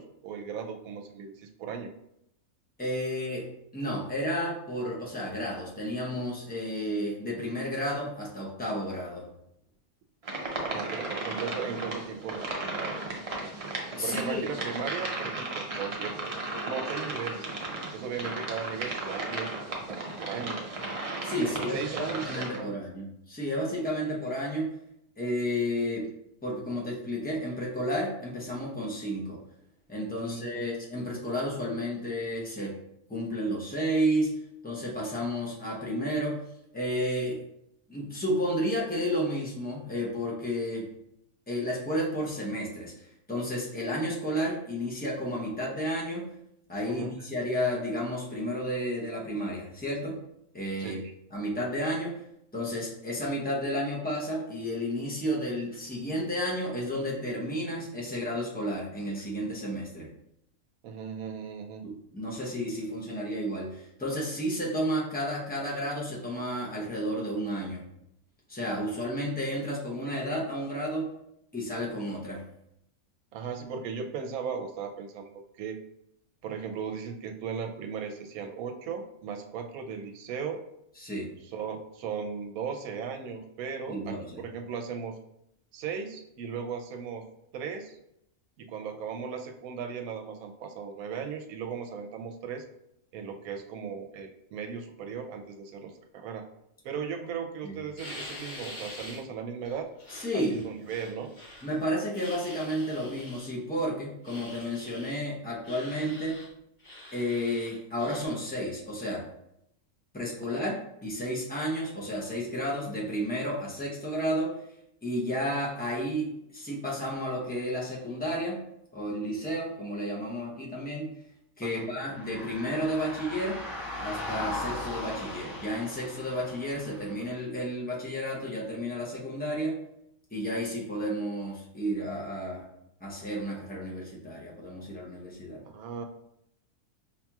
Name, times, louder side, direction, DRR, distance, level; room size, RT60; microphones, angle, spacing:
voice 1, 0.0-1.9 10.6-17.5 17.9-20.6 21.4-22.7 30.2-30.7 46.9-47.1 50.8-51.0 60.8-61.8 73.3-75.8 76.4-80.6 81.5-85.2 85.7-87.2 87.5-88.0 88.6-92.6 93.1-96.4 96.8-99.9 100.3-101.3 110.5-110.6 121.6-121.9 135.6-136.0, right 6 dB, 80° right, 5 dB, 1.0 m, -37 dB
voice 2, 2.8-3.5 3.7-9.3 13.9-14.4 21.2-24.7 25.2-26.1 26.4-29.4 29.9-32.8 33.1-34.3 34.6-36.4 36.7-37.4 37.9-40.9 41.5-46.3 46.7-50.2 50.5-51.0 51.3-52.2 52.5-60.1 61.8-67.9 68.5-71.1 71.5-72.5 81.0-81.3 83.9-84.4 97.4-97.8 100.1-100.5 101.6-106.4 107.1-109.3 110.1-110.7 111.0-114.6 115.0-118.6 118.9-121.1 121.6-123.6 124.0-129.8 130.3-132.7 133.0-135.6, equal, 10° left, -4 dB, 0.5 m, -32 dB
sound 1, 10.2-22.6, right 2 dB, 45° right, 0.4 m, -35 dB
sound 2, 98.0-99.2 99.6-101.7 102.1-103.5 104.2-105.2 105.6-106.5 106.8-108.3, left 1 dB, 35° left, 1.0 m, -45 dB
sound 3, 122.1-127.3, left 2 dB, 60° left, 1.8 m, -38 dB
5.7 x 2.9 x 2.3 m, 0.78 s
omnidirectional pair, 1.5 m